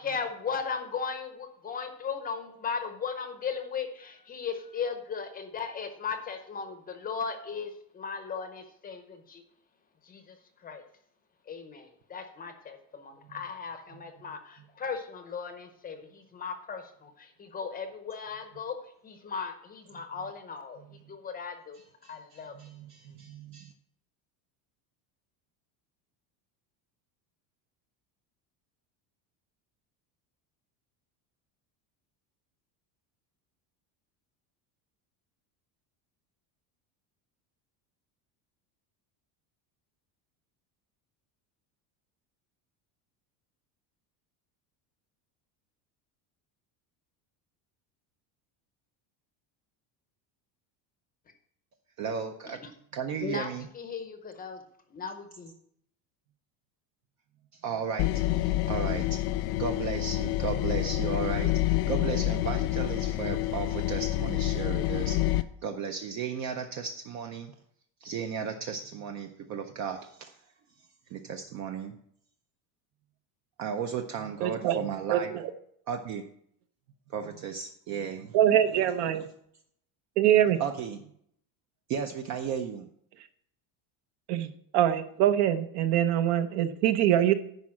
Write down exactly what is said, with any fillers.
care what I'm going going through, no matter what I'm dealing with, he is still good. And that is my testimony. The Lord is my Lord and Savior, Je- Jesus Christ. Amen. That's my testimony. I have him as my personal Lord and Savior. He's my personal. He go everywhere I go. He's my he's my all in all. He do what I do. I love him. Hello, can, can you hear Now we me? can hear you because I was now we can. All right, all right. God bless you. God bless you. All right. God bless you, Evangelist, for a powerful testimony sharing this. God bless you. Is there any other testimony? Is there any other testimony, people of God? Any testimony? I also thank Yes, God for ma'am. my Yes, life. ma'am. Okay, prophetess. Yeah. Go ahead, Jeremiah. Can you hear me? Okay. Yes, we can hear you. All right, go ahead. And then I want, is T T, are you?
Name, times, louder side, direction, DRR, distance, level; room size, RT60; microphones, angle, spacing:
voice 1, 0.0-9.4 10.0-10.4 10.6-10.8 11.5-18.8 19.0-20.8 21.1-21.8 22.1-22.5 52.6-52.7 53.2-54.6 54.9-55.5, left 5 dB, 20° left, 7 dB, 0.7 m, -37 dB
voice 2, 22.0-23.7 52.0-52.6 52.9-53.7 57.5-59.2 59.6-67.5 68.0-70.4 71.1-72.0 73.6-75.3 75.9-76.2 77.1-78.4 78.7-79.3 80.5-81.0 81.9-82.9, right 6 dB, 40° right, 6 dB, 0.6 m, -35 dB
sound 1, 58.0-65.4, left 14 dB, 60° left, 0.6 m, -28 dB
voice 3, 74.4-74.8 75.1-75.2 78.3-79.2 80.2-80.6 84.3-84.5 84.7-87.3, right 11 dB, 60° right, 10 dB, 0.9 m, -23 dB
10.5 x 4.7 x 7.5 m, 0.68 s
cardioid pair, 180°, 46 cm